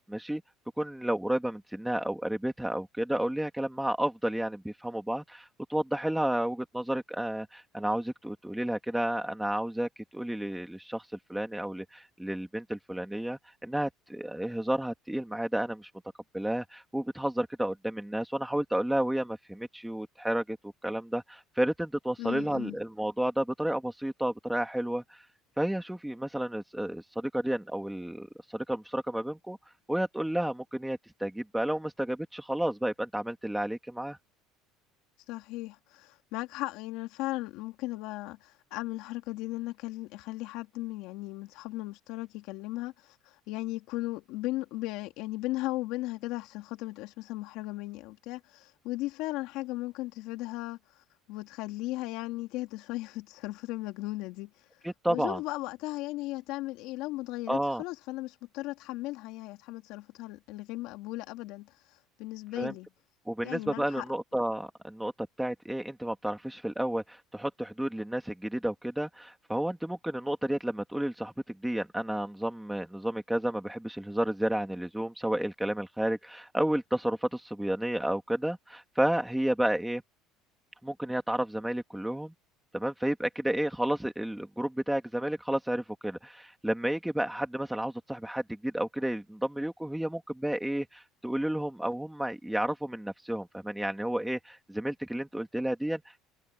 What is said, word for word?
ماشي، تكون لو قريّبة من سِنّها أو قريبتها أو كده أو ليها كلام معاها أفضل يعني بيفهموا بعض، وتوضّحي لها وجهة نظرِك آآ، أنا عاوزِك ت تقولي لها كده أنا عاوزاكِ تقولي ل للشخص الفلاني أو ل للبنت الفلانية إنها ت هزارها التقيل معايا ده أنا مش متقبّلاه، وبتهزر كده قدّام الناس، وأنا حاولت أقول لها وهي ما فهمتش واتحرجت والكلام ده، فيا ريت أنتِ توصّلي إمم، لها إمم. ال الموضوع ده بطريقة بسيطة، بطريقة حلوة. فهي شوفي مثلًا الص الصديقة ديًا أو ال الصديقة المشتركة ما بينكم وهي تقول لها، ممكن هي تستجيب بقى، لو ما استجابتش خلاص بقى يبقى أنتِ عملتِ اللي عليكِ معاها. صحيح، معاك حق، يعني أنا فعلًا ممكن أبقى أعمل الحركة دي، إن أنا أكل أخلّي حد من يعني من صحابنا المشترك يكلمها، يعني يكونوا بين ب يعني بينها وبينها كده عشان خاطر ما تبقاش مثلًا محرجة منّي أو بتاع، ودي فعلًا حاجة ممكن تفيدها وتخلّيها يعني تهدى شوية في التصرفات المجنونة دي، أكيد وأشوف طبعًا، بقى وقتها يعني هي هتعمل إيه، لو ما اتغيّرتش آه، خلاص فأنا مش مضطرة أتحمّلها يعني، أتحمّل تصرفاتها ال الغير مقبولة أبدًا بالنسبة لي، فهمتِك. يعني وبالنسبة معاك بقى حق. للنقطة النقطة بتاعة إيه، أنتِ ما بتعرفيش في الأول تحطّي حدود للناس الجديدة وكده، فهو أنتِ ممكن النقطة ديّة لمّا تقولي لصاحبتِك ديًا أنا نظام نظامي كذا، ما باحبش الهزار الزيادة عن اللزوم، سواء الكلام الخارج أو التصرفات الصبيانية أو كده، فهي بقى إيه، ممكن هي تعرف زمايلِك كلّهم تمام، فيبقى كده إيه، خلاص ال الجروب بتاعِك زمايلِك خلاص عرفوا كده، لمّا ييجي بقى حد مثلًا عاوزة تصاحبي حد جديد أو كده ينضم ليكم، هي ممكن بقى إيه، تقولي لهم أو هم يعرفوا من نَفْسهم فاهماني، يعني هو إيه، زميلتِك اللي أنتِ قُلتِ لها ديًّا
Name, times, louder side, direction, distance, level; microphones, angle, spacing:
voice 1, 0.1-0.4 0.8-11.0 11.3-15.9 16.3-25.2 25.6-28.3 28.5-29.6 29.9-34.2 54.8-55.4 57.5-57.8 62.6-62.7 63.3-65.1 65.4-80.0 80.8-82.3 82.7-96.2, right 1 dB, 5° right, 2.6 m, -31 dB
voice 2, 22.2-22.8 35.3-50.8 51.3-54.5 55.1-61.7 62.2-62.9 63.4-64.0, left 18 dB, 70° left, 2.8 m, -36 dB
cardioid pair, 155°, 0 cm